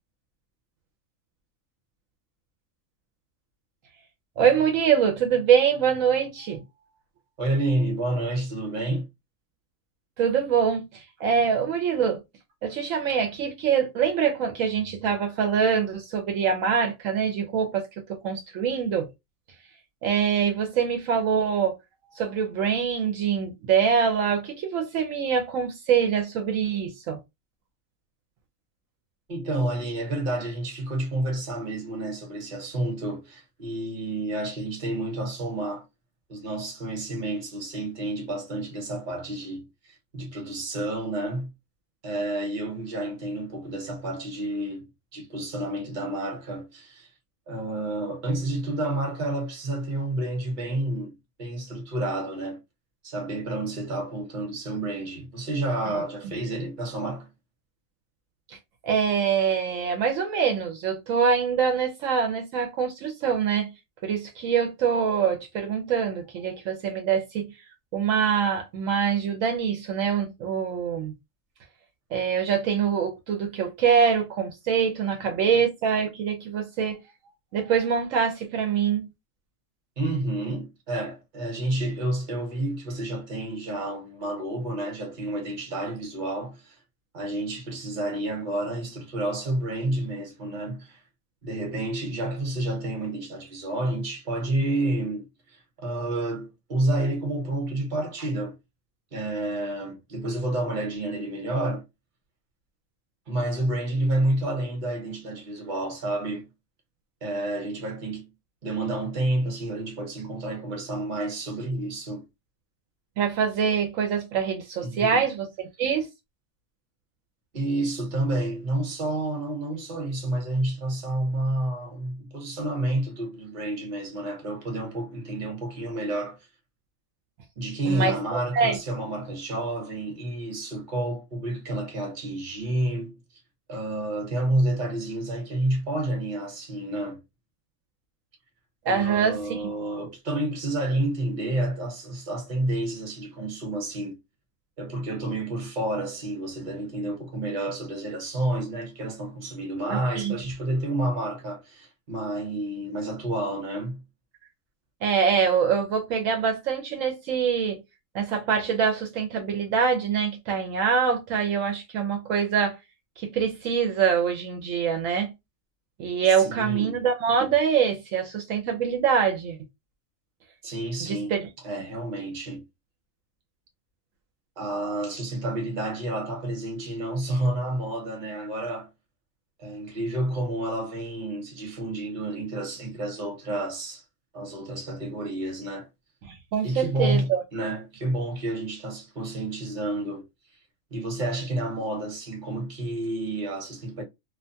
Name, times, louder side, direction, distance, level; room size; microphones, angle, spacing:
voice 1, 4.4-6.6 10.2-12.2 12.6-19.1 20.0-21.8 22.1-27.2 55.9-56.0 58.5-58.6 58.8-63.7 64.0-67.5 67.9-71.1 72.1-77.0 77.5-79.1 113.2-115.5 115.8-116.1 127.9-128.1 128.5-128.8 138.9-139.6 149.9-150.3 155.0-157.8 158.1-162.8 163.2-165.3 166.0-169.6 171.0-171.5 186.2-187.4, right 7 dB, 75° right, 0.9 m, -24 dB
voice 2, 7.4-9.1 29.3-35.8 36.3-41.5 42.0-47.1 47.5-52.6 53.0-57.3 80.0-86.8 87.1-91.0 91.4-98.6 99.1-101.8 103.3-106.5 107.2-108.3 108.6-112.2 114.8-115.2 117.5-126.4 127.6-133.2 133.7-137.2 138.9-144.2 144.8-154.0 166.4-167.0 170.6-171.3 171.6-172.7 174.6-178.9 179.6-184.0 184.3-185.9 186.6-190.2 190.9-194.0, right 1 dB, 40° right, 1.0 m, -30 dB
2.5 x 2.2 x 2.7 m
omnidirectional pair, 1.4 m